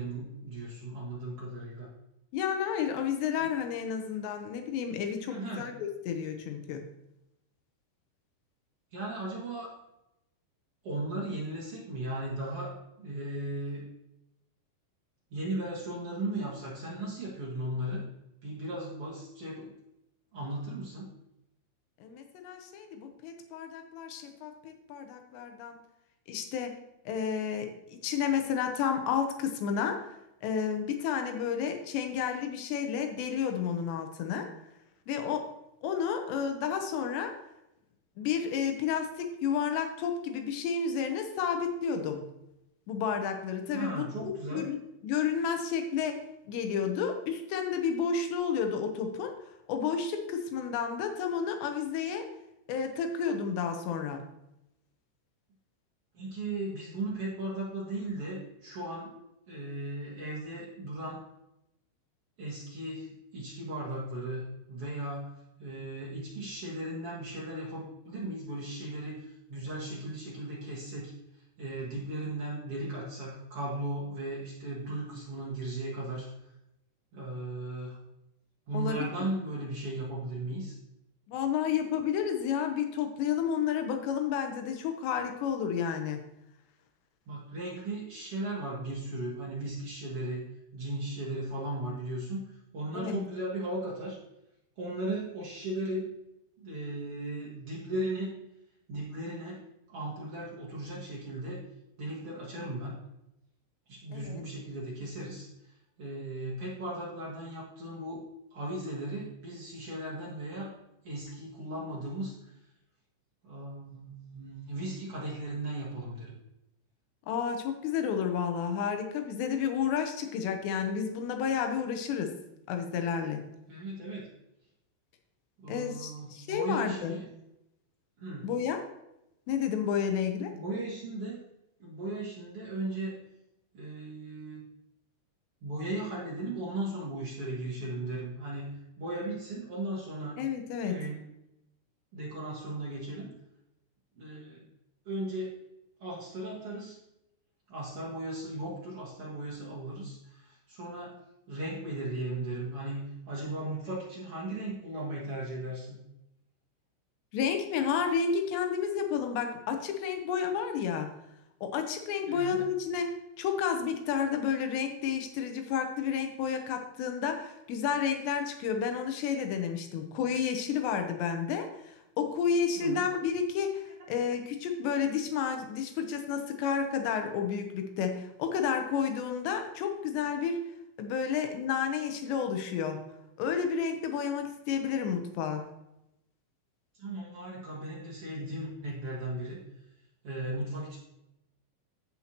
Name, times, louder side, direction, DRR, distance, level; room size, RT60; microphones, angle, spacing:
voice 1, 0.0-1.9 3.4-3.5 5.2-5.6 8.9-9.7 10.8-13.8 15.3-18.0 18.4-19.7 20.3-21.1 43.7-44.6 56.1-59.1 59.5-61.2 62.4-64.4 64.7-65.3 65.6-71.1 71.6-76.3 77.1-78.0 78.7-80.7 87.3-90.4 90.7-94.2 94.8-96.1 96.6-98.3 98.9-99.6 99.9-101.6 102.0-102.9 103.9-105.7 106.0-108.2 108.5-110.7 111.0-112.5 113.4-116.3 123.7-124.3 125.6-127.2 128.2-128.5 130.5-131.4 131.8-133.1 133.7-134.6 135.6-138.7 139.0-140.4 140.8-141.2 142.1-143.3 144.2-144.6 145.0-145.5 146.0-147.0 147.7-151.1 151.5-156.0 162.3-162.6 172.7-173.0 186.9-189.6 190.2-191.0, right 1 dB, 65° right, -5 dB, 1.4 m, -36 dB
voice 2, 2.3-6.8 22.0-25.8 26.3-26.7 27.1-30.2 30.4-34.5 35.1-35.5 35.8-37.4 38.2-42.2 42.9-44.8 45.0-49.3 49.7-52.3 52.7-54.3 78.7-79.1 81.3-86.2 92.9-93.2 104.1-104.4 117.3-122.3 122.7-123.4 125.7-127.2 128.4-128.8 129.5-130.5 140.4-141.0 157.3-161.1 161.6-180.6 181.0-183.0 183.4-185.7, left 7 dB, 75° left, 5 dB, 2.9 m, -31 dB
14.5 x 5.7 x 2.9 m, 0.86 s
omnidirectional pair, 5.5 m